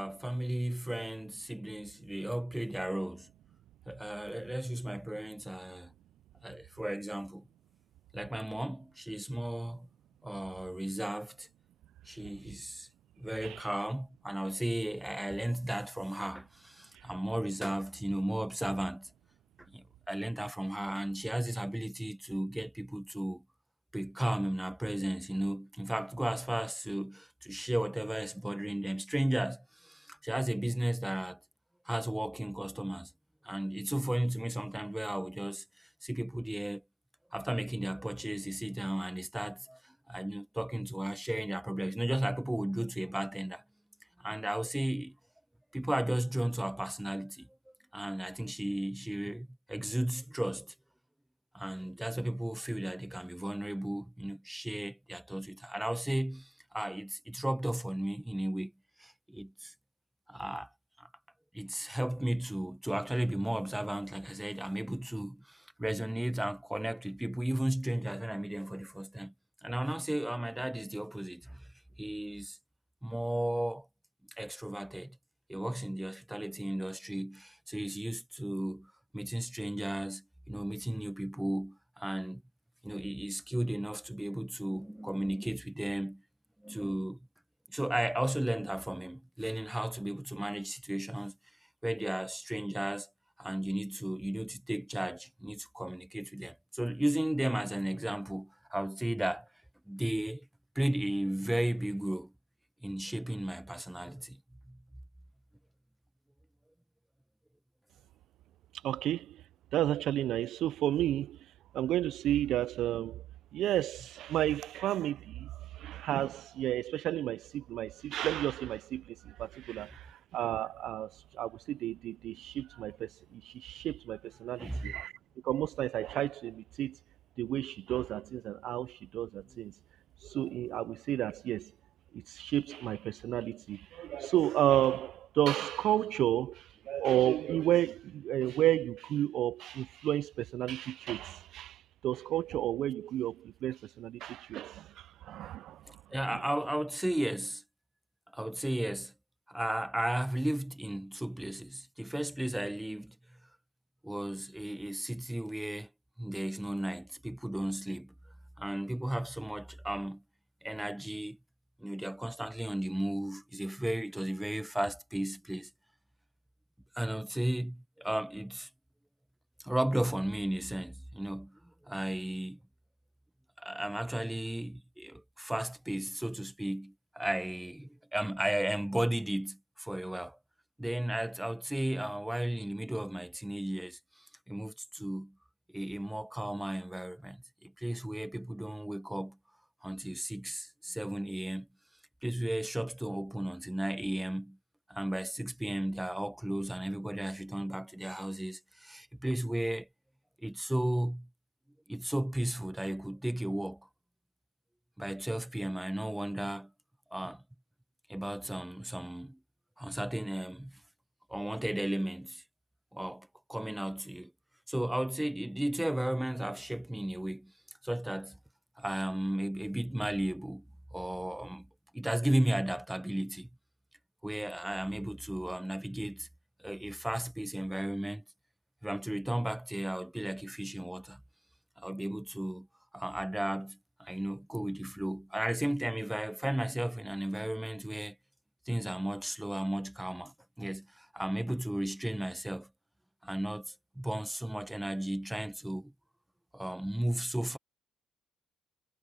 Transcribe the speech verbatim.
uh, family, friends, siblings, they all play their roles. Uh, let- let's use my parents uh, uh, for example. Like my mom, she's more uh, reserved. She's very calm, and I would say I, I learned that from her. I'm more reserved, you know, more observant. I learned that from her, and she has this ability to get people to be calm in her presence. You know, in fact, go as far as to to share whatever is bothering them. Strangers. She has a business that has walking customers, and it's so funny to me sometimes where I would just see people there after making their purchase. They sit down and they start, uh, you know, talking to her, sharing their problems. You know, just like people would do to a bartender. And I would say people are just drawn to her personality, and I think she she exudes trust, and that's why people feel that they can be vulnerable, you know, share their thoughts with her. And I'll say, uh, it's it rubbed off on me in a way. It uh, it's helped me to to actually be more observant. Like I said, I'm able to resonate and connect with people, even strangers, when I meet them for the first time. And I'll now say, uh, my dad is the opposite. He's more extroverted. He works in the hospitality industry, so he's used to meeting strangers, you know, meeting new people, and you know, he is skilled enough to be able to communicate with them, to so I also learned that from him, learning how to be able to manage situations where there are strangers and you need to you need to take charge, you need to communicate with them. So using them as an example, I would say that they played a very big role in shaping my personality. Okay, that's actually nice. So for me, I'm going to say that um, yes, my family has, yeah, especially my sib- my siblings. Let me just say my siblings in particular. Uh, as I would say, they they, they shaped my person. She shaped my personality because most times I try to imitate the way she does her things and how she does her things. So eh, I would say that yes, it shaped my personality. So um, does culture or where uh, where you grew up influence personality traits? Does culture or where you grew up influence personality traits? Yeah, I, I I would say yes. I would say yes. I, I have lived in two places. The first place I lived was a, a city where there is no night, people don't sleep, and people have so much um energy. You know, they are constantly on the move. It's a very it was a very fast paced place, and I would say um it's rubbed off on me in a sense. You know, I I'm actually fast paced, so to speak. I um I embodied it for a while. Then I'd, I would say uh, while in the middle of my teenage years, we moved to a, a more calmer environment, a place where people don't wake up until six, seven a m, place where shops don't open until nine a m, and by six p m they are all closed and everybody has returned back to their houses. A place where it's so it's so peaceful that you could take a walk by twelve p m I no wonder uh, about some some uncertain um, unwanted elements or coming out to you. So I would say the, the two environments have shaped me in a way such that I am a, a bit malleable, or um, it has given me adaptability where I am able to um, navigate a, a fast-paced environment. If I'm to return back there, I would be like a fish in water. I would be able to uh, adapt and you know go with the flow. And at the same time, if I find myself in an environment where things are much slower, much calmer, yes, I'm able to restrain myself and not burn so much energy trying to um, move so fast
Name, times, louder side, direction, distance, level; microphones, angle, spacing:
voice 1, 0.0-3.3 3.9-5.9 6.4-7.5 8.1-9.9 10.2-11.5 12.1-12.9 13.2-19.1 19.6-23.4 23.9-31.4 31.8-33.1 33.4-36.8 37.3-43.6 44.2-45.2 45.7-47.5 47.9-50.7 51.5-58.7 59.0-59.7 60.3-60.7 61.0-61.1 61.5-69.3 69.6-71.7 72.0-72.6 73.0-73.9 74.4-75.2 75.5-82.4 82.8-86.2 86.6-87.2 87.7-91.4 91.8-93.1 93.4-99.5 99.9-100.5 100.7-102.3 102.8-104.4 104.7-104.8 124.6-124.9 129.5-129.6 145.9-147.6 148.3-149.1 149.5-153.4 154.0-155.9 156.2-158.1 158.6-160.2 160.6-161.4 161.8-165.7 166.9-168.7 169.6-172.6 173.6-180.4 180.8-185.3 185.7-189.4 189.8-191.7 192.2-194.6 194.9-199.9 200.4-201.3 201.9-203.9 205.0-206.7 207.1-207.4 208.1-209.4 209.8-210.8 211.3-212.4 212.9-214.3 214.7-217.5 217.8-218.4 218.8-221.7 221.9-223.5 224.2-226.3 226.6-228.2 228.8-231.2 231.8-232.7 232.9-238.2 238.7-242.7 243.2-245.9 246.5-247.6, right 1 dB, 5° right, 0.9 m, -34 dB
voice 2, 108.8-109.4 109.7-111.4 111.7-113.2 113.5-125.1 125.4-127.0 127.4-129.7 130.2-131.7 132.1-145.8 146.3-146.4, right 12 dB, 80° right, 0.3 m, -32 dB
cardioid pair, 90°, 0 cm